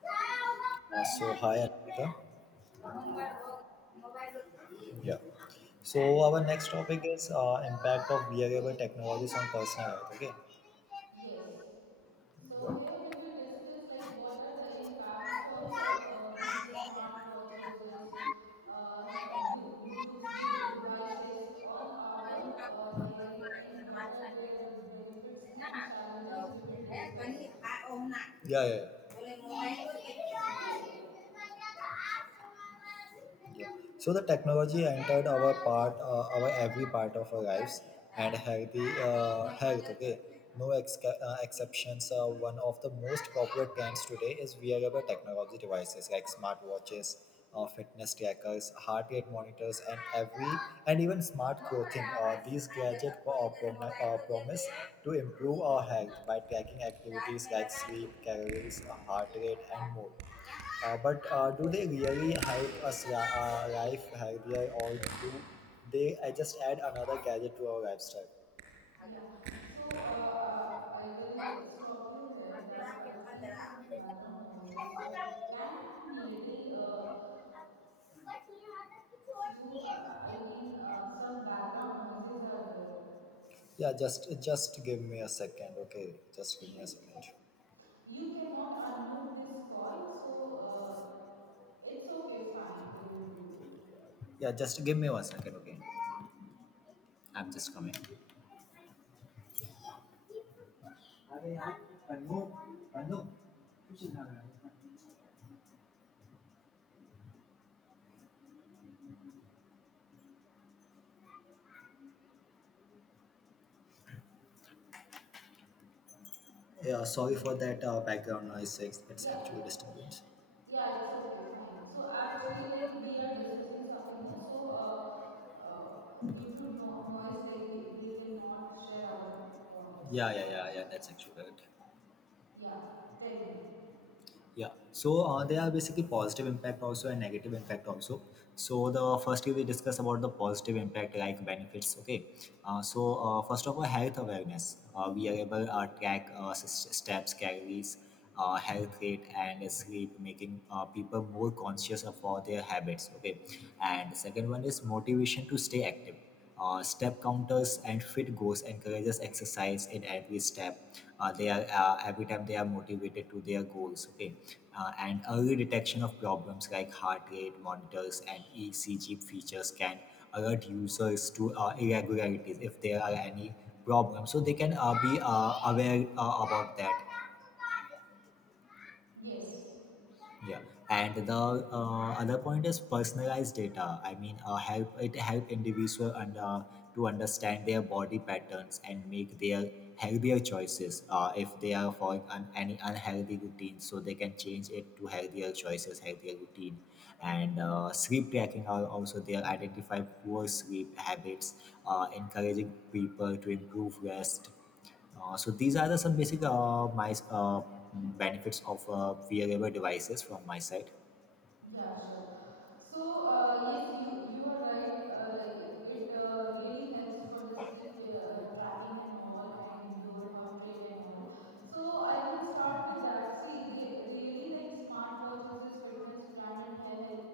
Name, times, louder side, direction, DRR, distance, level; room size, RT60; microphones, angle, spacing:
voice 1, 0.0-2.2 2.8-3.6 4.0-5.5 5.8-10.4 10.9-11.1 12.4-12.9 14.0-14.1 15.2-16.1 16.4-17.1 17.5-18.3 19.1-19.6 19.9-21.2 21.8-21.9 22.2-23.6 23.9-24.3 25.6-25.9 26.3-28.9 29.2-30.9 31.3-37.8 38.1-40.2 40.6-47.1 47.5-47.7 48.0-65.4 65.9-68.3 71.4-71.6 72.5-73.0 73.3-74.0 74.8-75.7 76.2-76.3 77.5-77.6 78.3-79.0 79.3-80.1 80.9-81.0 83.8-87.3 94.4-96.3 97.3-98.1 99.8-100.0 100.3-100.4 100.8-100.9 101.3-103.3 104.0-104.4 109.0-109.3 114.1-114.2 114.9-115.2 116.8-119.2 119.5-120.2 122.4-122.9 126.2-126.5 130.0-131.0 131.4-131.5 134.6-138.2 138.6-147.9 148.4-156.2 156.6-164.3 164.7-170.0 170.3-173.5 173.9-178.0 178.8-179.0 180.2-186.6 187.0-189.7 190.0-201.5 201.8-204.4 205.2-207.7 207.9-210.9 217.6-217.8, left 6 dB, 20° left, 18 dB, 0.6 m, -35 dB
voice 2, 11.1-11.5 12.5-16.6 16.8-18.3 18.7-27.4 30.4-30.8 65.3-65.4 69.0-75.1 75.5-77.4 79.4-83.0 86.6-86.8 87.8-91.0 91.8-93.6 117.2-117.4 119.2-119.5 120.7-129.4 129.7-130.6 132.5-132.8 133.2-133.6 179.2-179.6 211.6-227.3, right 1 dB, 80° right, 1 dB, 7.1 m, -40 dB
Camera, 55.8-59.5 59.9-66.0 66.3-67.3 67.6-67.7 67.9-68.0 68.4-70.2, right 7 dB, 45° right, 5.7 m, -47 dB
28.0 x 23.5 x 8.1 m, 2.5 s
figure-of-eight pair, 90°, 0 cm